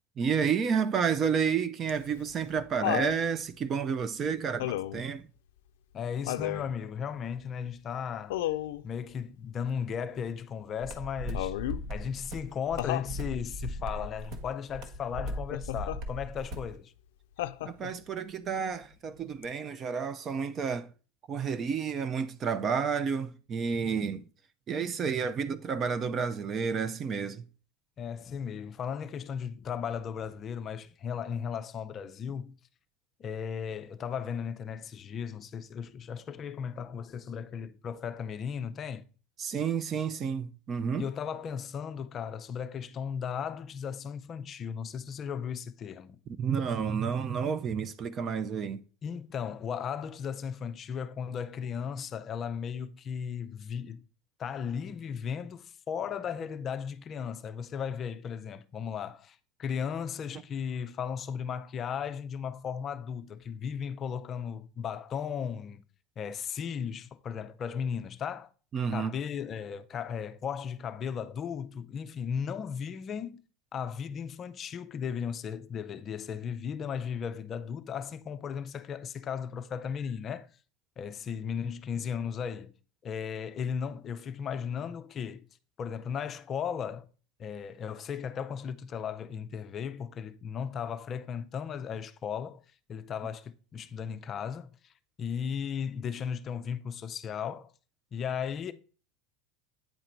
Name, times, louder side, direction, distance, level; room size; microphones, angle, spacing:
voice 1, 0.2-5.2 17.6-20.9 21.3-24.2 24.7-27.4 39.4-41.1 46.4-48.8 68.7-69.1, right 6 dB, 30° right, 0.4 m, -30 dB
Laughter, 1.9-3.2 4.6-5.1 6.3-6.7 8.3-8.8 11.3-11.8 12.8-13.1 15.5-16.0 17.4-18.0 19.4-19.5, left 15 dB, 90° left, 0.4 m, -33 dB
voice 2, 5.9-8.4 8.8-11.5 11.9-16.9 28.0-32.5 33.2-39.0 40.9-46.2 49.0-54.0 54.4-65.8 66.2-68.5 68.9-73.4 73.7-80.5 81.0-82.7 83.0-85.4 85.8-87.1 87.4-92.6 92.9-94.7 95.2-97.7 98.1-98.7, left 7 dB, 30° left, 0.5 m, -36 dB
sound 1, 10.8-16.7, equal, 45° right, 1.2 m, -38 dB
8.9 x 3.9 x 4.4 m
supercardioid pair, 145°, 0 cm